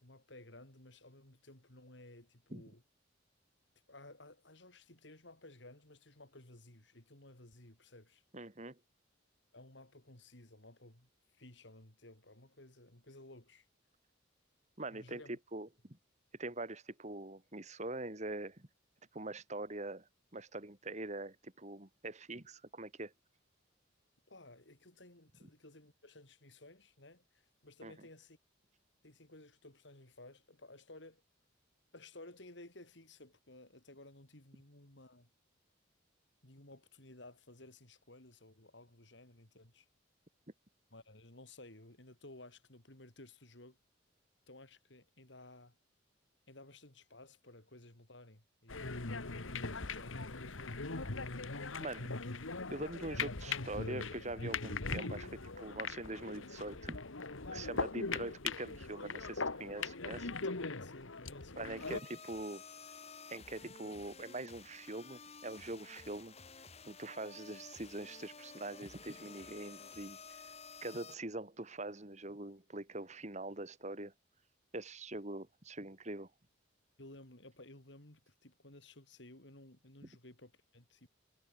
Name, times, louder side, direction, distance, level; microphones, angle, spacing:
voice 1, 0.0-2.8 3.9-8.2 9.5-11.1 11.4-13.7 14.9-15.4 24.3-28.4 29.0-31.2 31.9-35.3 36.4-39.9 40.9-43.8 44.5-45.7 46.5-49.0 49.7-50.6 60.6-61.8 77.0-81.1, left 2 dB, 65° left, 4.1 m, -56 dB
voice 2, 8.3-8.8 14.8-15.2 15.5-16.0 16.4-18.7 19.1-23.1 27.8-27.9 51.8-52.1 52.7-57.0 57.5-60.3 61.6-62.7 63.3-66.3 66.8-70.2 70.8-74.1 74.7-76.3, right 2 dB, 35° right, 2.3 m, -43 dB
sound 1, 48.7-62.0, left 4 dB, 90° left, 1.8 m, -40 dB
sound 2, 61.8-71.1, left 5 dB, 35° left, 3.3 m, -53 dB
head